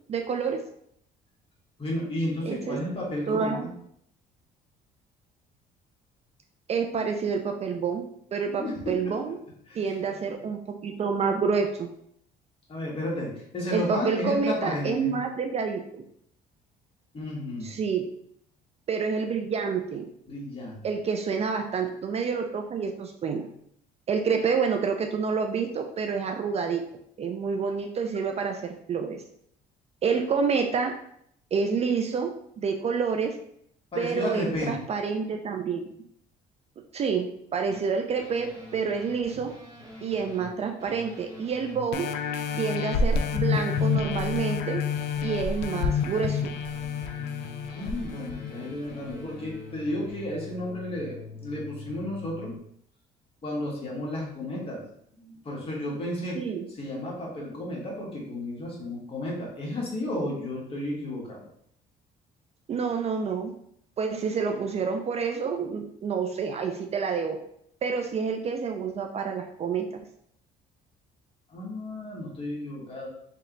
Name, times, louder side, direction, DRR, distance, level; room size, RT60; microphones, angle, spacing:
voice 1, 0.1-0.6 2.5-2.8 3.3-3.7 6.7-9.4 9.7-11.9 13.7-16.0 17.6-18.1 18.9-20.1 20.8-23.5 24.1-26.8 27.2-29.2 30.0-30.9 31.5-32.3 32.6-33.4 34.0-35.9 36.9-39.5 40.0-42.1 42.6-44.8 45.2-46.5 56.4-56.7 62.7-63.5 64.0-67.4 67.8-69.9, right 5 dB, 40° right, 5 dB, 0.4 m, -28 dB
voice 2, 1.8-3.7 8.6-9.2 9.7-9.8 12.7-15.1 17.1-17.7 20.3-20.8 33.9-34.7 47.7-52.5 53.4-54.8 55.1-56.4 56.8-61.4 71.5-73.1, left 1 dB, 35° left, -4 dB, 1.5 m, -33 dB
sound 1, 37.7-52.6, left 2 dB, 20° right, 1.3 m, -45 dB
sound 2, 41.9-49.1 49.6-49.7, left 5 dB, 80° left, 0.4 m, -28 dB
3.2 x 2.9 x 3.8 m, 0.69 s
cardioid pair, 110°, 17 cm